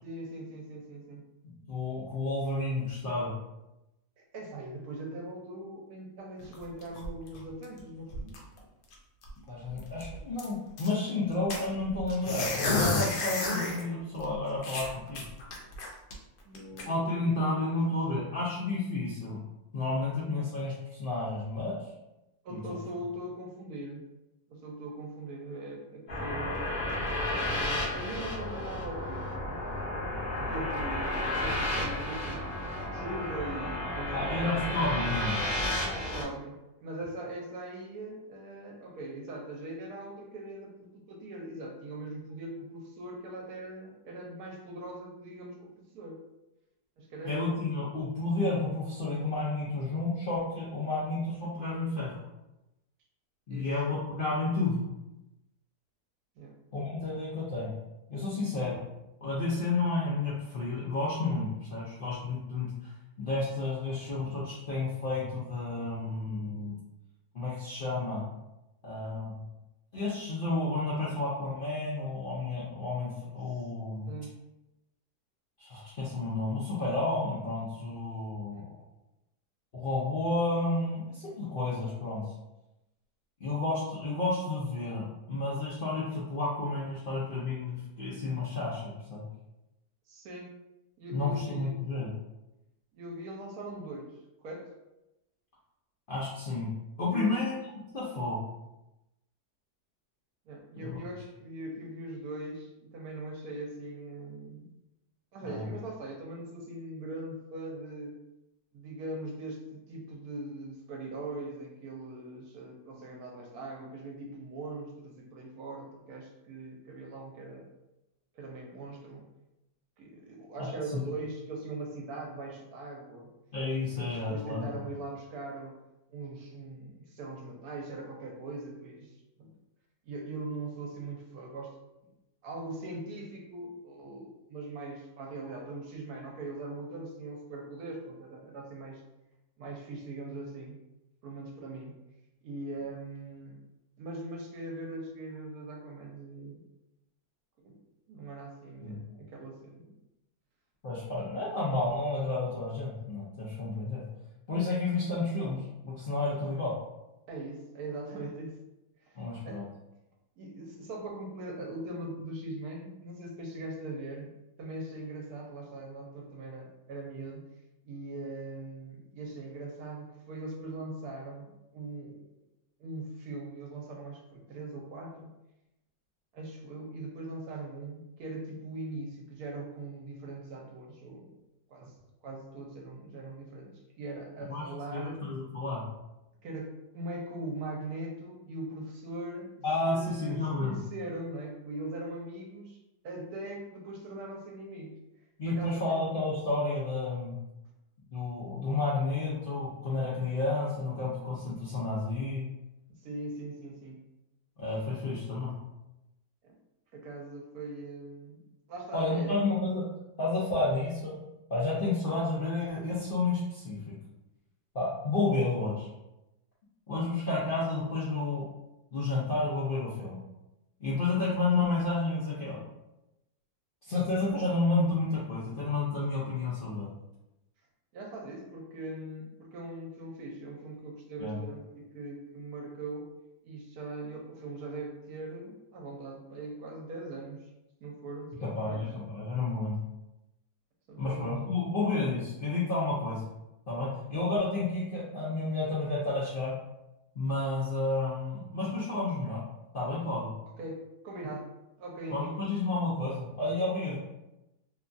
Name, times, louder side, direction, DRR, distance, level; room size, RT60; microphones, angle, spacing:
voice 1, 0.0-1.3 4.3-8.3 16.4-18.4 22.4-24.0 24.5-26.6 27.4-29.6 30.4-32.6 32.9-34.5 35.9-46.2 47.0-47.6 53.5-53.7 56.4-56.5 73.5-73.7 74.1-74.4 78.6-78.7 90.1-90.5 91.0-91.8 92.9-94.2 94.4-94.7 97.1-97.4 100.5-104.7 105.3-108.2 108.7-117.7 118.3-119.3 120.0-123.3 124.0-125.8 126.1-129.5 130.0-131.8 132.4-139.0 139.6-140.8 141.2-142.0 142.4-143.6 144.0-146.7 147.6-147.8 148.1-149.9 151.0-151.1 157.3-158.6 159.1-159.2 159.4-159.6 160.4-164.3 164.6-167.5 167.8-172.2 172.8-175.4 176.3-181.4 181.7-182.0 182.2-185.2 186.4-192.8 193.0-195.0 195.5-196.0 203.0-204.0 206.4-206.5 206.9-208.4 208.7-209.4 227.9-233.1 233.4-237.5 237.8-238.8 240.9-241.3 250.6-251.5 251.8-252.3, right 2 dB, 80° right, 0 dB, 1.1 m, -41 dB
voice 2, 1.7-3.3 9.5-15.2 16.9-19.4 19.7-21.7 22.5-22.6 34.1-35.4 47.2-52.2 53.5-54.8 56.7-57.7 58.1-58.8 59.2-62.9 63.2-66.7 67.3-68.3 68.8-69.3 69.9-74.1 75.6-78.7 79.7-82.3 83.4-89.3 91.1-92.1 96.1-96.7 97.0-97.5 97.9-98.4 100.8-101.0 105.4-105.7 120.6-120.7 120.9-121.0 123.5-124.7 148.8-149.0 150.8-154.0 154.5-156.7 159.2-159.7 184.5-184.6 184.9-185.9 189.6-190.8 195.4-197.4 198.1-202.5 204.6-205.5 208.9-209.9 210.2-211.1 211.5-213.9 214.7-215.9 216.9-218.5 218.9-220.2 220.8-222.6 223.9-226.9 231.2-231.4 238.4-239.8 241.0-243.3 243.7-246.5 247.1-249.4 249.7-250.3 252.1-254.0, left 3 dB, 60° left, -8 dB, 0.5 m, -31 dB
sound 1, 6.4-7.8 8.1-8.6 8.9-9.0 9.2-9.4 9.8-10.9 11.5-13.8 14.2-14.3 14.6-16.1 16.5-16.8, left 2 dB, 85° left, 1.1 m, -32 dB
sound 2, 26.1-36.2, left 1 dB, 40° left, 0.9 m, -32 dB
2.9 x 2.3 x 2.5 m, 0.93 s
omnidirectional pair, 1.6 m